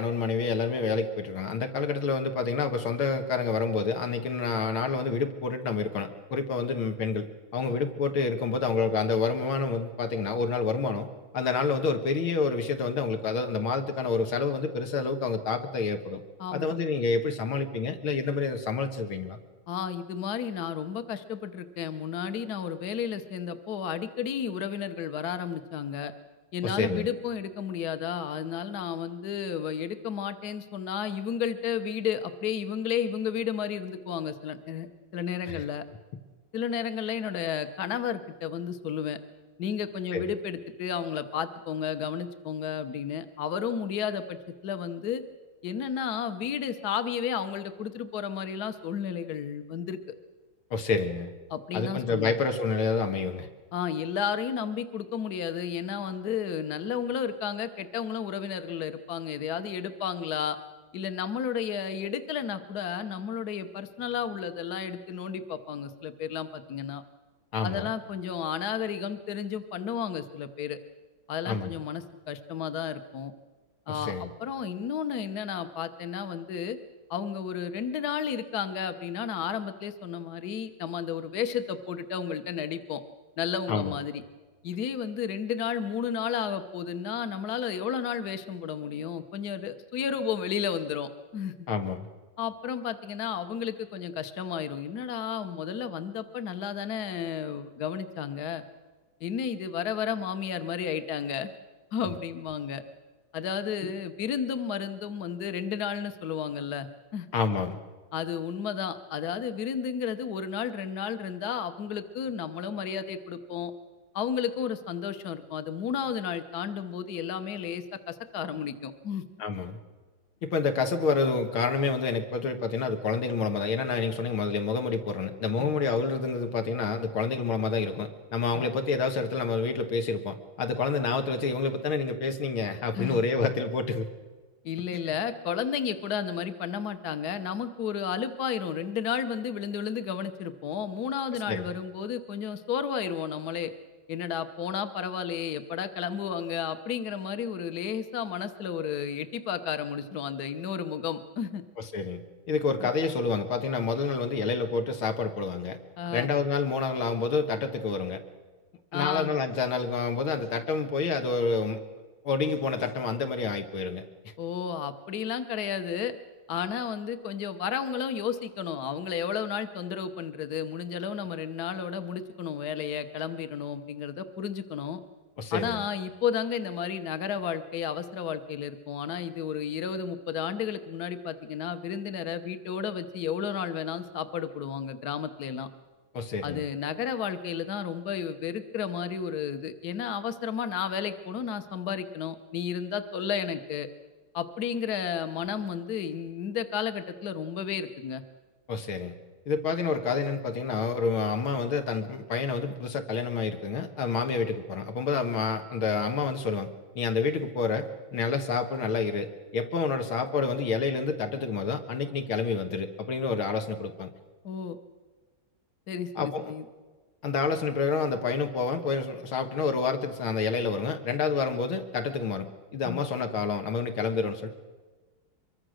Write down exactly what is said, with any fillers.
கணவன், மனைவி எல்லாருமே வேலைக்கு போயிட்டுருக்காங்க. அந்த காலகட்டத்தில வந்து பார்த்தீங்கன்னா, அப்ப சொந்தக்காரங்க வரும்போது, அன்னைக்கு நா நாள்ல வந்து விடுப்பு போட்டுட்டு நம்ம இருக்கணும். குறிப்பா வந்து ம் பெண்கள். அவங்க விடுப்பு போட்டு இருக்கும்போது, அவங்களுக்கு அந்த வருமானம் வந்து பார்த்தீங்கன்னா, ஒரு நாள் வருமானம், அந்த நாள்ல வந்து ஒரு பெரிய ஒரு விஷயத்த வந்து அவங்களுக்கு அதாவது அந்த மாதத்துக்கான ஒரு செலவு வந்து பெருசா அளவுக்கு அவங்க தாக்கத்த ஏற்படும். அத ஆமா. வந்து நீங்க எப்படி சமாளிப்பீங்க? இல்ல எந்த மாரி சமாளிச்சிருக்கீங்களா? ஆ இது மாரி நான் ரொம்ப கஷ்டப்பட்டுருக்கேன். முன்னாடி நான் ஒரு வேலையில சேர்ந்தப்போ, அடிக்கடி உறவினர்கள் வர ஆரம்பிச்சாங்க. ஓ! என்னால சரிங்க. விடுப்பும் எடுக்க முடியாதா, அதனால நான் வந்து வ எடுக்க மாட்டேன்னு சொன்னா, இவங்கள்ட்ட வீடு அப்படியே இவங்களே இவங்க வீடு மாரி இருந்துக்குவாங்க சில நேர சில நேரங்கள்ல. சில நேரங்கள்ல என்னோட கணவர்கிட்ட வந்து சொல்லுவேன். "நீங்க கொஞ்சம் சரி. விடுப்பு எடுத்துட்டு அவங்கள பார்த்துக்கோங்க, கவனிச்சுக்கோங்க" அப்படின்னு. அவரும் முடியாத பட்சத்தில வந்து என்னன்னா, வீடு சாவியவே அவங்கள்ட்ட குடுத்துட்டு போற மாரிலாம் சூழ்நிலைகள் வந்திருக்கு. ஓ! சரிங்க. அது அப்படின்னு தான் கொஞ்சம் சொல்லணும். பயப்படுற சூழ்நிலையா தான் அமையுங்க. ஆ எல்லாரையும் நம்பி குடுக்க முடியாது. ஏன்னா வந்து நல்லவங்களும் இருக்காங்க, கெட்டவங்களும் உறவினர்கள்ல இருப்பாங்க. எதையாவது எடுப்பாங்களா? இல்ல நம்மளுடைய எடுக்கலன்னா கூட, நம்மளுடைய பர்சனலா உள்ளதெல்லாம் எடுத்து நோண்டி பார்ப்பாங்க சில பேர்லாம் பார்த்தீங்கன்னா. ஆமா, அதெல்லாம் கொஞ்சம் அநாகரிகம் தெரிஞ்சும் பண்ணுவாங்க சில பேரு. அதெல்லாம் ஆமாங்க. கொஞ்சம் மனசுக்கு கஷ்டமா தான் இருக்கும். ஆ ஓ! சரிங்க. அப்புறம் இன்னொன்னு என்ன நான் பார்த்தேன்னா வந்து, அவங்க ஒரு ரெண்டு நாள் இருக்காங்க அப்டின்னா, நான் ஆரம்பத்திலேயே சொன்ன மாரி, நம்ம அந்த ஒரு வேஷத்த போட்டுட்டு அவங்கள்ட்ட நடிப்போம். நல்லவங்க ஆமா. மாதிரி. இதே வந்து ரெண்டு நாள், மூணு நாள் ஆகப்போதுன்னா, நம்மளால எவ்வளோ நாள் வேஷம் போட முடியும்? கொஞ்சம் ரு சுயரூபம் வெளில வந்துரும். ஆமா. அப்புறம் பார்த்தீங்கன்னா, அவங்களுக்கு கொஞ்சம் கஷ்டமாயிரும். என்னடா முதல்ல வந்தப்ப நல்லா தானே கவனிச்சாங்க. என்ன இது வர வர மாமியார் மாரி ஆயிட்டாங்க அப்டிம்பாங்க. அதாவது விருந்தும், மருந்தும் வந்து ரெண்டு நாள்னு சொல்லுவாங்கல்ல. ஆமாங்க. அது உண்மதான். அதாவது விருந்துங்கிறது ஒரு நாள், ரெண்டு நாள் இருந்தா, அவங்களுக்கு நம்மளும் மரியாதை குடுப்போம். அவங்களுக்கும் ஒரு சந்தோஷம் இருக்கும். அது மூணாவது நாள் தாண்டும்போது எல்லாமே லேசா கசக்க ஆரம்பிக்கும். ஆமாங்க. இப்ப இந்த கசப்பு வர காரணமே வந்து எனக்கு பொறுத்தவரைக்கும் பார்த்தீங்கன்னா, அது குழந்தைகள் மூலமா தான். ஏன்னா, நான் நீங்க சொன்னீங்க முதல்லயே முகமூடி போடுறேன்னு. இந்த முகமூடி அவிழ்றதுங்கிறது பார்த்தீங்கன்னா, அது குழந்தைகள் மூலமா தான் இருக்கும். நம்ம அவங்கள பத்தி ஏதாவது ஒரு இடத்துல நம்ம வீட்ல பேசியிருப்போம். அது குழந்தை ஞாபகத்துல வச்சு, "இவங்கள பத்தி தானே நீங்க பேசுனீங்க" அப்படின்னு ஒரே வார்த்தையில போட்டு இல்ல, இல்ல. குழந்தைங்க கூட அந்த மாரி பண்ண மாட்டாங்க. நமக்கு ஒரு அலுப்பாயிரும். ரெண்டு நாள் வந்து விழுந்து விழுந்து கவனிச்சிருப்போம். மூணாவது நாள் சரி. வரும்போது கொஞ்சம் சோர்வாயிருவோம் நம்மளே. என்னடா போனா பரவாயில்லையே, எப்படா கிளம்புவாங்க? அப்படிங்கிற மாரி ஒரு லேசா மனசுல ஒரு எட்டி பார்க்க ஆரம்பிச்சுரும் அந்த இன்னொரு முகம். ஓ! சரிங்க. இதுக்கு ஒரு கதையே சொல்லுவாங்க. பார்த்தீங்கன்னா, முதல் நாள் வந்து இலையில போட்டு சாப்பாடு போடுவாங்க. ஆ, இரண்டாவது நாள், மூன்றாவது நாள் ஆகும்போது தட்டத்துக்கு வருங்க. ஆ, நாலாவது நாள், அஞ்சாவது நாளுக்கு ஆகும்போது அந்த தட்டம் போய் அது ஒரு ஒடுங்கி போன தட்டம் அந்த மாரி ஆயி போயிருங்க. ஓ! அப்படிலாம் கிடையாது. ஆனா வந்து கொஞ்சம் வரவங்களும் யோசிக்கணும். அவங்கள எவ்வளவு நாள் தொந்தரவு பண்றது? முடிஞ்ச அளவு நம்ம ரெண்டு நாளோட முடிச்சுக்கணும் வேலைய, கிளம்பிறணும் அப்படிங்கிறத புரிஞ்சுக்கணும். ஓ! ஆனா, சரிங்க. இப்போதாங்க இந்த மாரி நகர வாழ்க்கை, அவசர வாழ்க்கையில இருக்கோம். ஆனா, இது ஒரு இருபது, முப்பது ஆண்டுகளுக்கு முன்னாடி பார்த்தீங்கன்னா, விருந்தினர வீட்டோட வச்சு எவ்வளோ நாள் வேணாலும் சாப்பாடு போடுவாங்க கிராமத்துலலாம். ஓ! அது சரிங்க. நகர வாழ்க்கையில தான் ரொம்ப வெறுக்கிற மாரி ஒரு இது. ஏன்னா, அவசரமா நான் வேலைக்கு போணும், நான் சம்பாரிக்கணும். நீ இருந்தா தொல்ல எனக்கு. அப்படிங்கிற மனம் வந்து இந்த காலகட்டத்தில ரொம்பவே இருக்குங்க. ஓ! சரிங்க. இது பார்த்தீங்கன்னா, ஒரு கதை என்னன்னு பார்த்தீங்கன்னா, ஒரு அம்மா வந்து தன் பையன வந்து புதுசா கல்யாணம் ஆகியிருக்குங்க. அ மாமியார் வீட்டுக்கு போறான். அப்பம்போது அம்மா அந்த அம்மா வந்து சொல்லுவாங்க, "நீ அந்த வீட்டுக்கு போற, நல்லா சாப்பிடு, நல்லா இரு. எப்போ உன்னோட சாப்பாடு வந்து இலையிலேருந்து தட்டத்துக்கு மாறுதோ, அன்னைக்கு நீ கிளம்பி வந்துரு." அப்படின்னு ஒரு ஆலோசனை குடுப்பாங்க. ஓ! சரி, சரி, அப்போ சரி. அந்த ஆலோசனை பிரகாரம் அந்த பையனும் போவான். போய் சாப்பிட்டோனே ஒரு வாரத்துக்கு ச அந்த இலையில வருங்க. இரண்டாவது வரும்போது தட்டத்துக்கு மாறும். இது அம்மா சொன்ன காலம். நம்ம வந்து கிளம்பிறோம்னு சொல்லி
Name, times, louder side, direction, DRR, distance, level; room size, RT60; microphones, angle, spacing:
voice 1, 0.0-11.1 11.3-16.2 16.5-19.4 26.6-27.1 35.5-35.6 40.1-40.3 50.7-51.3 51.7-53.5 67.5-67.9 71.5-71.8 73.9-74.3 83.7-83.9 91.7-92.1 103.8-103.9 107.3-107.8 119.4-119.8 120.4-134.1 141.5-141.7 151.8-152.2 152.5-155.8 156.1-158.2 158.9-161.8 162.2-164.0 175.4-175.8 186.1-186.7 198.7-199.1 199.5-214.1 216.2-216.5 217.2-224.5, left 5 dB, 90° left, 6 dB, 2.3 m, -28 dB
voice 2, 16.4-16.8 19.7-26.1 26.5-35.8 36.5-39.2 39.6-45.2 45.6-50.0 51.5-52.3 53.7-60.6 60.9-67.0 67.6-70.8 71.3-73.3 73.9-76.8 77.1-83.0 83.4-84.2 84.6-91.5 92.4-98.6 99.2-101.5 101.9-102.8 103.3-107.3 108.1-113.7 114.1-119.2 125.6-125.7 128.5-128.7 132.9-133.2 134.6-143.7 144.1-151.6 152.8-152.9 156.0-156.3 158.9-159.3 164.4-166.1 166.5-175.0 175.5-185.7 186.4-193.9 194.3-198.2 214.4-214.8 215.9-216.6 222.8-223.0, left 8 dB, 55° left, 10 dB, 1.4 m, -32 dB
24.0 x 23.0 x 6.4 m, 1.3 s
omnidirectional pair, 2.2 m